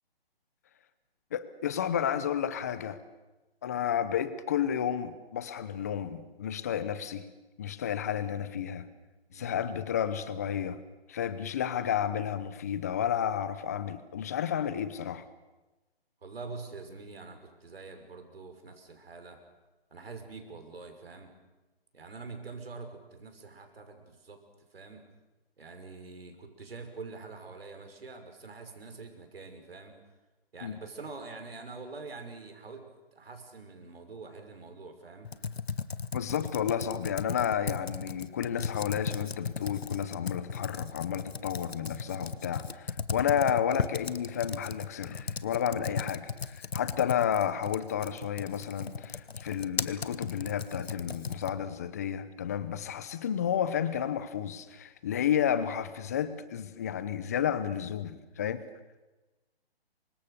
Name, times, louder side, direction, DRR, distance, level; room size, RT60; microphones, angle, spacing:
voice 1, 1.3-3.0 3.6-7.2 7.6-8.9 9.3-10.8 11.1-15.2 30.6-30.8 36.1-58.6, left 9 dB, 15° left, 14 dB, 0.8 m, -31 dB
voice 2, 9.3-9.7 16.2-19.4 19.9-21.3 21.9-24.4 24.7-25.1 25.6-29.9 30.5-35.3, right 4 dB, 70° right, 6 dB, 6.0 m, -45 dB
Computer keyboard, 35.2-51.7, left 5 dB, 75° left, 1.5 m, -36 dB
28.0 x 25.0 x 6.8 m, 1.1 s
hypercardioid pair, 165°, 31 cm